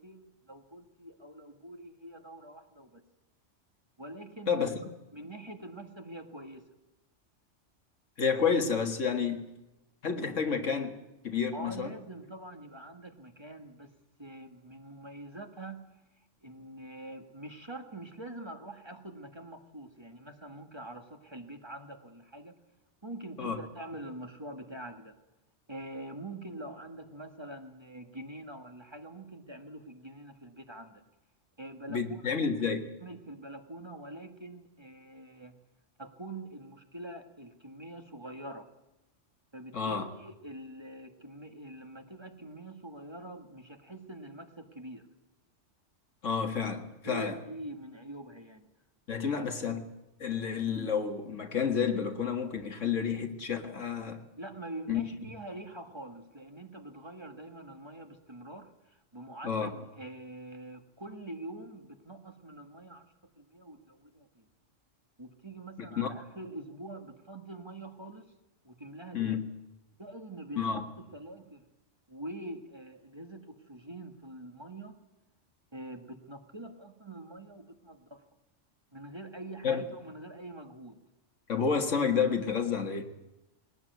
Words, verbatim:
لو بونتي او لو بوري هي دوره واحده وبس، ولكن لا بس من ناحيه المكسب هي كويسه. هي كويسة بس يعني هل بتحتاج مكان كبير اه مثلا؟ لازم طبعا يبقى عندك مكان، بس من مميزاتها ان مش شرط، مش لازم اروح اخد مكان مخصوص. يعني مثلا ممكن على سطح البيت عندك ولا حاجة ممكن تبدأ اه. تعمل المشروع بتاعك ده. آه، ممكن لو عندك مثلا جنينة ولا حاجة ممكن تعمله في الجنينة في البيت عندك. آه، بلكونة بتعمل ممكن ازاي؟ تعمل في البلكونة، ولكن آه، هتكون المشكلة الكمية صغيرة. اه. فبالتالي الكمية لما تبقى الكمية صغيرة مش هتحس إن المكسب كبير. اه فعلا هي فعلا. دي من عيوبها يعني. الاعتماد لا بس يعني ال- ال- لو مكان زي البلكونة ممكن يخلي ريحة شقة. لا، ما بيبقاش مش. فيها ريحة خالص، لأن أنت بتغير دايما المية باستمرار بمعدل اه. آه كل يوم بتنقص من المية عشرة في المية وتزودها تاني. وبتيجي مثلا على بتنق. آخر أسبوع بتفضي المية خالص وتملاها تاني. امم. زائد إن بيتحط اه. فلاتر وأجهزة أكسجين في المية، آه، بتنقلك اصلا الميه وبتنضفها من غير اي حاجه طب ومن غير اي مجهود. طب هو السمك ده بيتغذى على ايه؟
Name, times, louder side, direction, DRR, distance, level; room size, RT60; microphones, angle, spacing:
voice 1, 0.0-3.0 4.0-4.7 5.1-6.7 11.5-15.9 16.4-22.6 23.0-25.2 25.7-31.0 31.6-35.6 36.0-38.7 39.5-45.1 47.0-48.7 49.3-49.5 54.4-64.5 65.2-68.3 68.6-69.4 70.0-70.8 71.1-71.7 72.1-75.0 75.7-78.2 78.9-81.0, right 1 dB, 20° right, 4 dB, 1.8 m, -45 dB
voice 2, 4.5-4.8 8.2-9.4 10.0-11.0 11.2-11.9 23.4-23.6 31.9-32.9 39.7-40.1 46.2-47.4 49.1-49.9 50.2-54.2 54.9-55.1 59.4-59.7 65.9-66.1 69.1-69.5 70.6-70.8 79.6-79.8 81.5-83.1, left 6 dB, 80° left, 5 dB, 2.1 m, -30 dB
21.5 x 18.0 x 9.3 m, 0.98 s
omnidirectional pair, 1.3 m